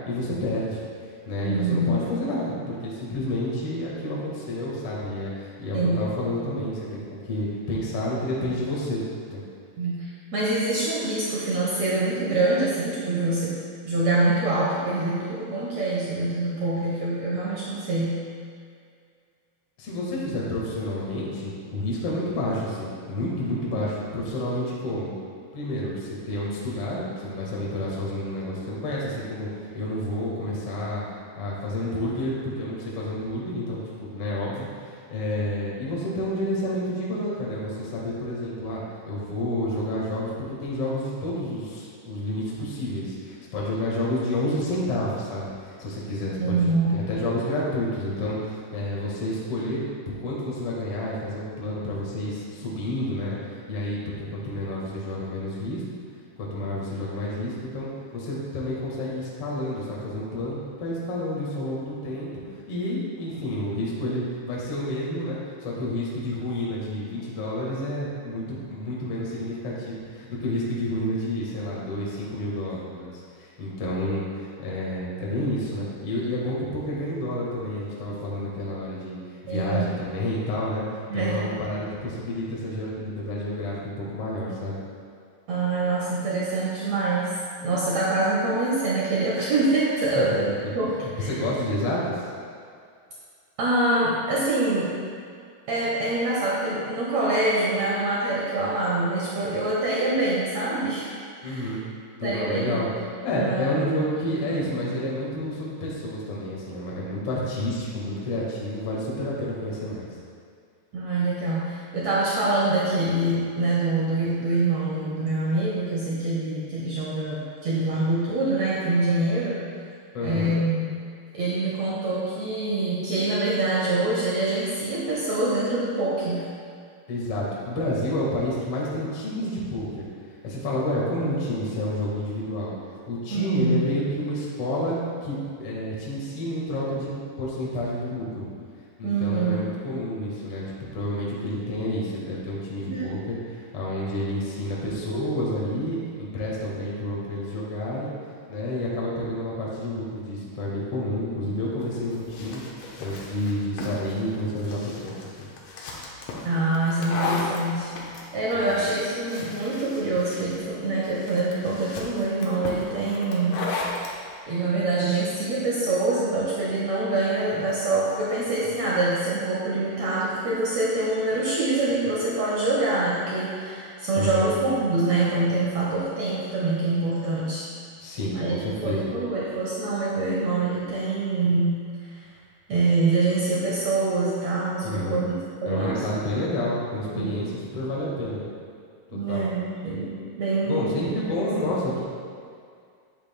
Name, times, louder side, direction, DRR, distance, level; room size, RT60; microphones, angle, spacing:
voice 1, 0.1-0.8 1.3-9.0 9.3-9.4 19.8-25.1 25.5-31.1 31.3-49.8 50.2-53.4 53.7-55.8 56.4-80.8 81.1-84.8 90.1-90.2 91.0-92.2 101.4-101.8 102.2-102.9 103.2-110.1 120.1-120.5 127.1-130.0 130.4-132.7 133.1-137.1 137.4-138.5 139.0-148.1 148.5-152.6 153.0-155.5 158.5-158.8 174.1-174.5 178.0-179.1 184.8-185.2 185.7-188.4 189.3-189.5 190.6-192.0, left 1 dB, 50° left, -5 dB, 1.7 m, -29 dB
voice 2, 1.4-2.0 5.7-6.0 9.8-13.6 13.8-18.3 46.4-47.0 79.5-79.9 81.1-81.4 85.5-87.3 87.6-91.3 93.6-94.9 95.7-101.1 101.4-101.7 102.2-102.8 103.4-103.6 104.4-104.7 110.9-119.6 120.2-120.9 121.3-126.4 133.3-133.8 139.0-139.6 142.8-143.1 156.4-163.6 164.5-177.6 178.3-178.6 178.8-181.8 182.1-182.2 182.7-185.4 185.6-186.0 187.2-187.3 189.1-191.1 191.6-191.7, right 2 dB, 90° right, -6 dB, 1.5 m, -25 dB
sound 1, 151.8-164.2, left 3 dB, 70° left, 2.3 m, -35 dB
10.5 x 8.6 x 2.2 m, 2.2 s
omnidirectional pair, 4.7 m